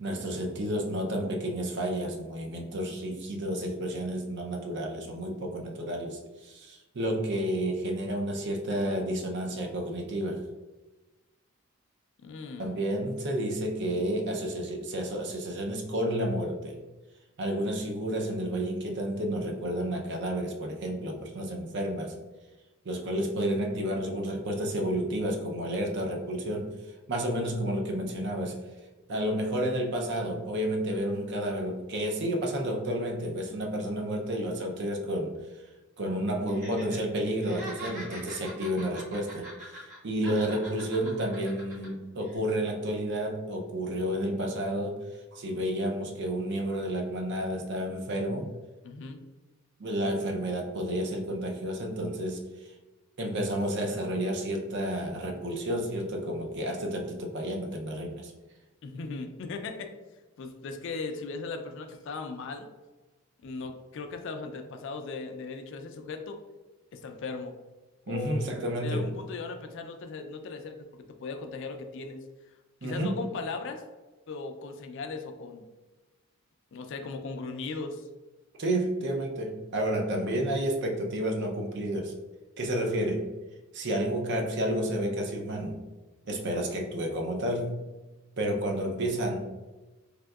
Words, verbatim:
Nuestros sentidos notan pequeñas fallas, movimientos rígidos, expresiones no naturales o muy poco naturales, lo que genera una cierta disonancia cognitiva. Mm, También se dice que asociaci- se aso- asociaciones con la muerte. Algunas figuras en el Valle Inquietante nos recuerdan a cadáveres, por ejemplo, personas enfermas, los cuales podrían activar respuestas evolutivas como alerta o repulsión, más o menos como lo que mencionabas. A lo mejor en el pasado, obviamente ver un cadáver, que sigue pasando actualmente, ves una persona muerta y lo asocias con, con una- un potencial peligro o agresión, entonces se activa una respuesta. Y lo de repulsión también ocurre en la actualidad, ocurrió en el pasado. Si veíamos que un miembro de la manada estaba enfermo, la enfermedad podría ser contagiosa, entonces empezamos a desarrollar cierta repulsión, cierto como que hazte tantito para allá, no te me arrimes. Pues es que si ves a la persona que estaba mal, no creo que hasta los antepasados de, de haber dicho ese sujeto está enfermo. Ujú, O en exactamente. algún punto llegaron a pensar no te, no te le acerques porque te podía contagiar lo que tienes. Quizás Ujú. no con palabras, pero con señales o con, no sé, como con gruñidos. Sí, efectivamente. Ahora, también hay expectativas no cumplidas. ¿Qué se refiere? Si algo, ca- si algo se ve casi humano, esperas que actúe como tal. Pero cuando empiezan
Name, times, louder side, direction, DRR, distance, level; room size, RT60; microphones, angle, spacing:
voice 1, 0.0-10.4 12.6-16.8 17.4-22.1 22.8-26.7 27.1-28.6 29.1-35.3 36.0-45.0 45.3-48.5 49.8-52.4 53.2-58.3 68.1-69.1 72.8-73.2 78.6-82.1 82.6-83.3 83.7-85.8 86.3-87.9 88.4-89.4, right 1 dB, 50° right, 2 dB, 0.5 m, -31 dB
voice 2, 12.2-12.8 48.8-49.2 58.8-59.9 60.4-62.7 63.4-66.4 66.9-67.5 68.1-68.4 68.8-72.5 72.8-73.8 74.3-75.7 76.7-78.1 86.3-86.5, left 4 dB, 55° left, 6 dB, 0.3 m, -38 dB
Laughter, 36.5-37.0 37.3-40.0 40.2-41.9 42.2-42.4, right 1 dB, 35° right, 1.2 m, -43 dB
3.5 x 2.7 x 2.3 m, 1.2 s
head